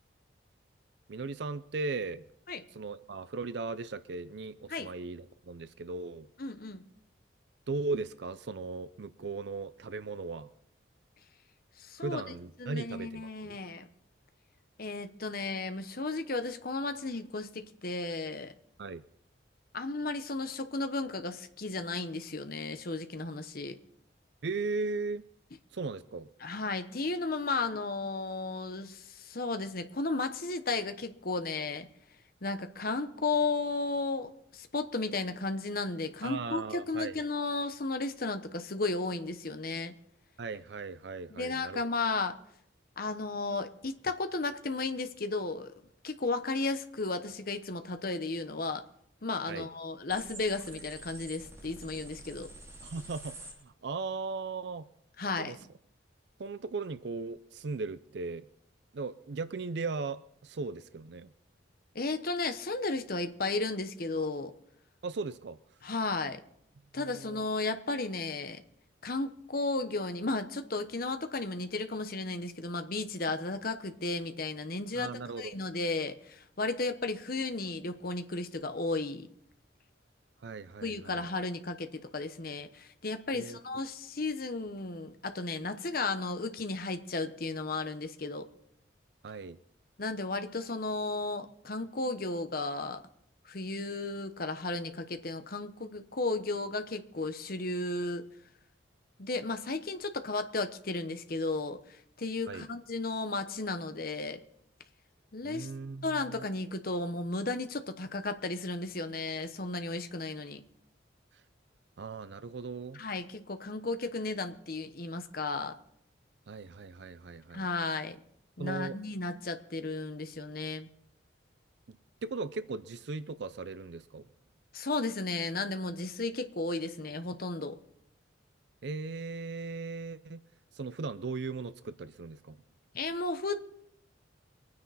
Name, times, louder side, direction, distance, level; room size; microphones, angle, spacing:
voice 1, 1.1-2.2 2.7-6.3 7.7-10.5 12.0-13.6 18.8-19.0 24.4-25.2 25.7-26.3 36.2-37.2 40.4-41.9 49.5-49.7 52.8-54.9 55.4-55.6 56.4-58.5 58.9-61.3 65.0-65.6 67.0-67.4 74.9-75.6 80.4-81.2 83.3-83.6 89.2-89.6 102.5-102.7 105.4-106.4 112.0-113.0 116.5-117.7 118.6-119.0 121.9-122.0 122.2-124.2 128.8-130.4 130.7-132.6, right 4 dB, 60° right, 0.5 m, -37 dB
voice 2, 6.4-6.8 11.8-12.2 12.6-13.9 14.8-18.5 19.7-23.8 26.4-31.9 32.4-39.9 41.3-42.3 43.0-45.7 46.0-48.8 49.2-52.5 55.2-55.6 61.9-64.5 65.8-66.4 66.9-68.6 69.0-79.3 80.8-88.5 90.0-93.0 93.4-98.3 99.2-104.4 105.3-105.7 106.0-110.6 113.0-115.7 117.5-118.2 118.6-120.9 124.7-127.7 132.9-133.5, left 3 dB, 50° left, 1.0 m, -34 dB
sound 1, 50.1-53.5, right 1 dB, 15° right, 3.0 m, -47 dB
24.0 x 9.6 x 4.2 m
head